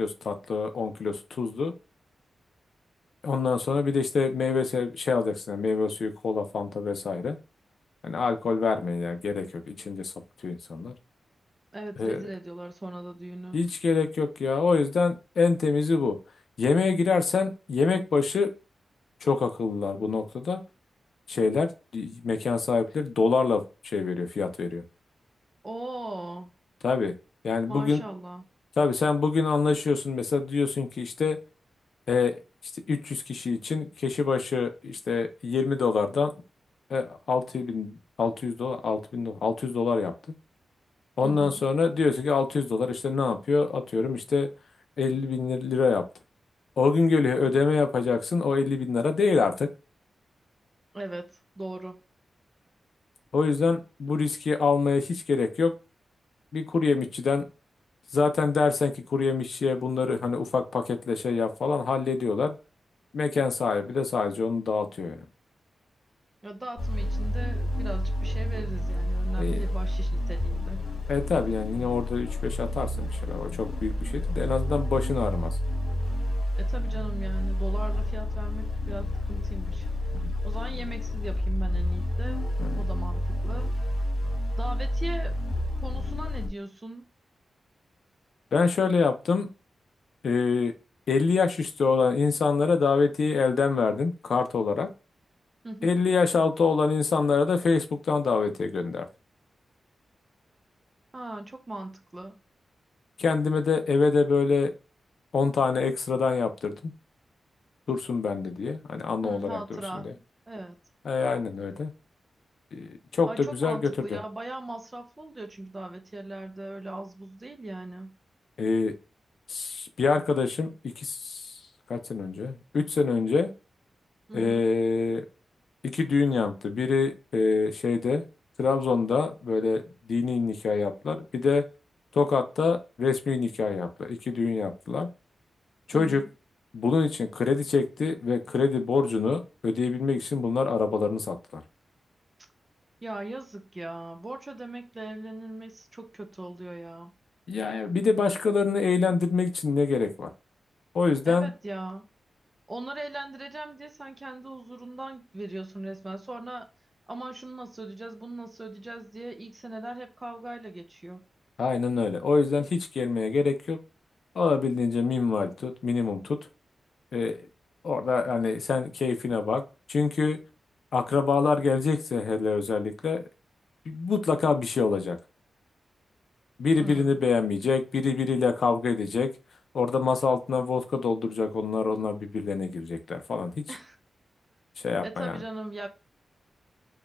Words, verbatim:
kilosu tatlı, on kilosu tuzlu. Ondan sonra bir de işte meyve se- şey alacaksın. Yani meyve suyu, kola, fanta vesaire. Yani alkol vermeyin yani gerek yok. İçince sapıtıyor insanlar. Evet, Ee, rezil ediyorlar sonra da düğünü. Hiç gerek yok ya. O yüzden en temizi bu. Yemeğe girersen yemek başı çok akıllılar bu noktada. Şeyler, mekan sahipleri dolarla şey veriyor, fiyat veriyor. Oo, Tabii. Yani bugün maşallah. tabii sen bugün anlaşıyorsun mesela diyorsun ki işte e, işte üç yüz kişi için kişi başı işte yirmi dolardan e, altı bin altı yüz dolar altı bin dolar altı yüz dolar yaptı. Hı Ondan hı. sonra diyorsun ki altı yüz dolar işte ne yapıyor? Atıyorum işte elli bin lira yaptı. O gün geliyor ödeme yapacaksın o elli bin lira değil artık. Evet, doğru. O yüzden bu riski almaya hiç gerek yok. Bir kuru yemişçiden zaten dersen ki kuru yemişçiye bunları hani ufak paketle şey yap falan hallediyorlar. Mekan sahibi de sadece onu dağıtıyor yani. Ya dağıtımı için de birazcık bir şey veririz yani. Önemli değil, E, bahşiş niteliğinde. e tabii yani yine orada üç beş atarsın bir şeyler. O çok büyük bir şey değil de en azından başın ağrımaz. E tabii canım, yani dolarla fiyat vermek biraz sıkıntıymış. O zaman yemeksiz yapayım ben en iyisi. O da mantıklı. Davetiye konusuna ne diyorsun? Ben şöyle yaptım. Ee, elli yaş üstü olan insanlara davetiyi elden verdim kart olarak. Hı hı. elli yaş altı olan insanlara da Facebook'tan davetiye gönderdim. Ha, çok mantıklı. Kendime de eve de böyle on tane ekstradan yaptırdım. Dursun bende diye. Hani anı Hı, olarak dursun diye. hatıra. Evet. E, aynen öyle. E, çok Ay, da çok güzel mantıklı götürdü. ya. Bayağı masraflı oluyor çünkü davetiyelerde öyle az buz değil yani. E, s- bir arkadaşım iki s- kaç sene önce? Üç sene önce Hı hı. e, iki düğün yaptı. Biri e, şeyde Trabzon'da böyle dini nikah yaptılar. Bir de Tokat'ta resmi nikah yaptılar. İki düğün yaptılar. Hı hı. Çocuk bunun için kredi çekti ve kredi borcunu ödeyebilmek için bunlar arabalarını sattılar. Ya yazık ya. Borç ödemekle evlenilmesi çok kötü oluyor ya. Yani bir de başkalarını eğlendirmek için ne gerek var? O yüzden Evet ya. Onları eğlendireceğim diye sen kendi huzurundan veriyorsun resmen. Sonra aman şunu nasıl ödeyeceğiz, bunu nasıl ödeyeceğiz diye ilk seneler hep kavgayla geçiyor. aynen öyle. O yüzden hiç gelmeye gerek yok. Olabildiğince minimal tut, minimum tut. Ee, orada hani sen keyfine bak. Çünkü akrabalar gelecekse hele özellikle mutlaka bir şey olacak. Biri Hmm. birini beğenmeyecek, biri biriyle kavga edecek. Orada masa altına vodka dolduracak onlar, onlar birbirlerine girecekler falan. Hiç şey E yapma tabii yani. canım ya,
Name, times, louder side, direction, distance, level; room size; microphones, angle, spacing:
voice 1, 0.0-1.7 3.2-7.4 8.0-10.1 10.4-10.9 12.0-12.2 13.5-16.2 16.6-18.5 19.2-20.6 21.3-23.6 23.9-24.8 26.8-27.1 27.4-28.0 28.8-31.4 32.1-32.3 32.9-36.3 36.9-40.1 41.2-44.5 45.0-46.0 46.8-49.7 53.3-55.7 56.5-57.4 58.1-62.5 63.1-65.2 69.4-69.6 71.1-75.5 80.2-80.3 82.6-82.8 88.5-89.5 90.2-90.7 91.1-94.9 95.8-99.0 103.2-104.7 105.3-106.9 107.9-110.1 111.0-111.9 112.7-114.2 118.6-118.9 119.5-120.7 121.0-121.5 121.9-123.5 124.3-125.2 125.8-128.2 128.6-129.8 130.1-131.6 132.1-135.1 135.9-136.2 136.7-141.6 147.5-150.3 150.9-151.5 161.6-163.8 164.4-166.4 167.1-167.4 167.8-169.6 169.9-170.4 170.9-173.2 173.9-175.2 176.6-179.3 179.7-183.6 184.8-185.3, left 4 dB, 65° left, 0.6 m, -26 dB
voice 2, 11.7-13.6 25.6-26.5 27.7-28.4 41.2-41.6 50.9-52.0 66.4-70.9 76.6-82.4 82.7-83.7 84.6-85.4 85.8-87.1 95.6-96.0 101.1-102.4 109.2-110.2 110.5-110.7 113.3-118.1 124.3-124.6 135.9-136.3 143.0-147.1 151.3-152.0 152.7-156.7 157.1-161.2 176.8-177.2 183.7-184.0 185.0-185.9, right 2 dB, 20° right, 0.6 m, -39 dB
sound 1, 66.8-86.5, left 1 dB, 90° left, 1.3 m, -29 dB
4.6 x 2.3 x 3.0 m
wide cardioid pair, 170°, 0 cm